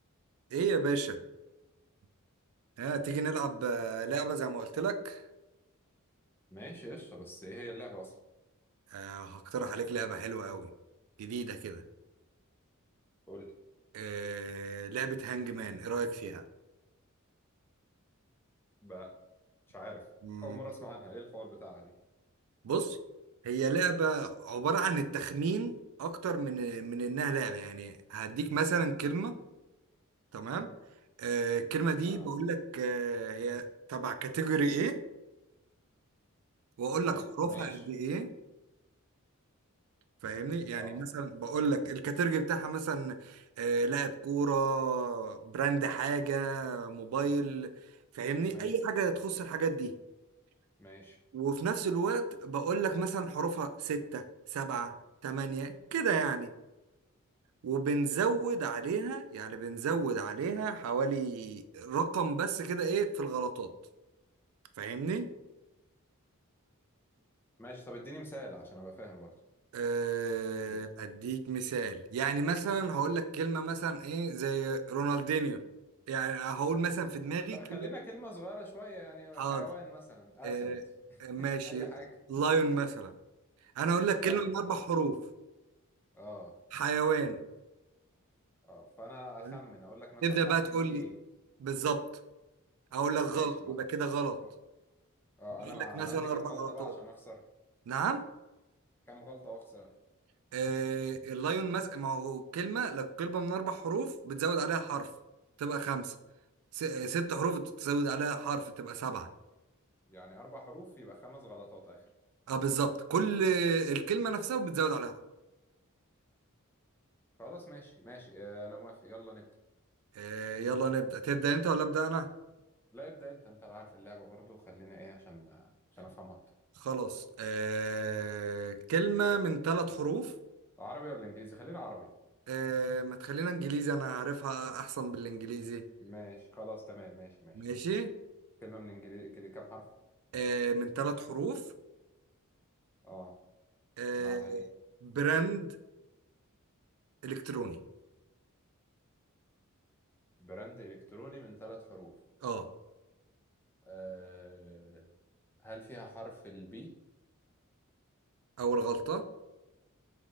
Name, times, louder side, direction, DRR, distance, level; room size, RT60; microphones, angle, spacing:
voice 1, 0.5-1.2 2.8-5.2 8.9-10.7 11.2-11.8 13.9-16.4 20.2-20.6 22.6-23.0 23.4-29.3 30.3-30.7 31.2-34.9 36.8-38.3 40.2-47.7 48.1-49.9 51.3-54.2 54.5-54.9 55.2-56.5 57.6-63.7 64.8-65.3 69.7-75.6 76.1-77.9 79.4-79.6 80.4-80.8 81.2-81.9 82.3-83.1 83.8-85.2 86.7-87.4 89.4-89.6 90.2-91.0 91.6-92.0 92.9-94.4 95.7-96.7 97.9-98.2 100.5-105.1 105.6-106.1 106.7-109.3 112.5-115.1 120.2-122.3 126.8-130.3 132.5-135.8 137.6-138.1 140.3-141.6 144.0-144.7 145.0-145.7 147.2-147.8 152.4-152.7 158.6-159.2, right 5 dB, 75° right, 10 dB, 0.3 m, -32 dB
voice 2, 6.5-8.1 13.3-13.5 18.8-19.1 19.7-20.0 20.4-21.9 32.1-32.4 37.0-37.9 40.7-41.0 48.5-48.7 50.8-51.2 67.6-69.3 77.5-80.8 81.4-82.2 84.2-84.8 86.1-86.6 88.7-91.1 93.2-93.7 94.4-94.5 95.4-97.4 99.1-100.0 110.1-112.0 117.4-119.4 122.9-126.4 130.8-132.1 136.0-137.6 138.6-139.9 143.0-143.3 144.2-144.7 150.4-152.1 153.9-155.0 155.6-156.9, equal, 10° left, 0 dB, 0.4 m, -46 dB
3.3 x 2.3 x 2.5 m, 1.0 s
head